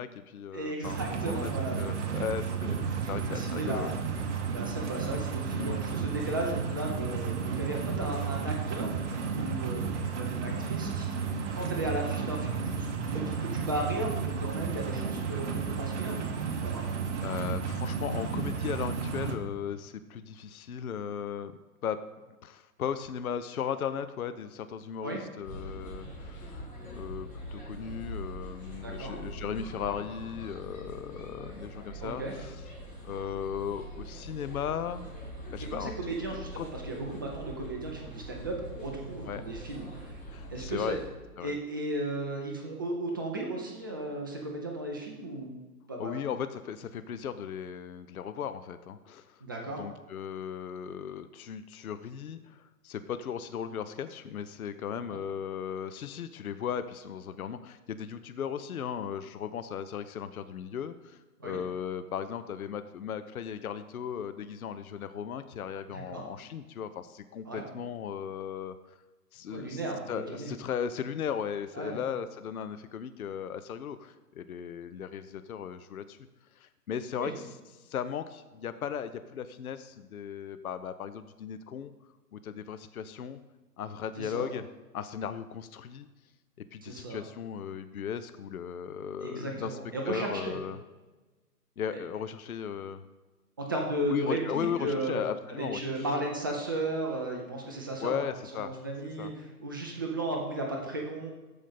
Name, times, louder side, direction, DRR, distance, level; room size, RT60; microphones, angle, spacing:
voice 1, 0.0-1.5 1.8-3.9 5.6-5.8 17.2-22.0 22.4-32.6 33.0-35.1 35.5-35.9 36.3-36.7 39.3-39.4 40.3-41.0 41.4-41.6 46.0-49.4 49.7-68.7 69.3-69.8 70.1-76.2 76.6-77.3 77.8-81.9 82.3-83.4 83.8-84.6 84.9-86.1 86.7-89.8 90.1-90.8 91.8-93.0 94.1-96.1 98.0-98.8 99.2-99.3, left 8 dB, 65° left, 11 dB, 0.6 m, -37 dB
voice 2, 0.5-2.6 3.0-3.9 4.5-11.2 11.5-17.0 25.0-25.2 28.8-29.1 32.0-32.3 35.7-40.2 40.5-41.0 41.4-45.5 45.9-46.3 49.4-49.8 55.1-55.2 61.4-61.6 65.9-66.3 67.5-67.6 69.5-70.5 71.7-72.0 77.2-77.3 84.2-84.5 86.8-87.2 89.2-90.6 91.9-92.0 93.6-95.1 95.5-98.2 98.5-101.3, right 1 dB, 15° right, 0 dB, 0.5 m, -35 dB
sound 1, 0.8-19.4, right 6 dB, 45° right, 1.0 m, -32 dB
sound 2, 25.4-41.1, right 1 dB, 15° left, 2.3 m, -43 dB
13.5 x 5.0 x 4.2 m, 1.2 s
figure-of-eight pair, 125°, 48 cm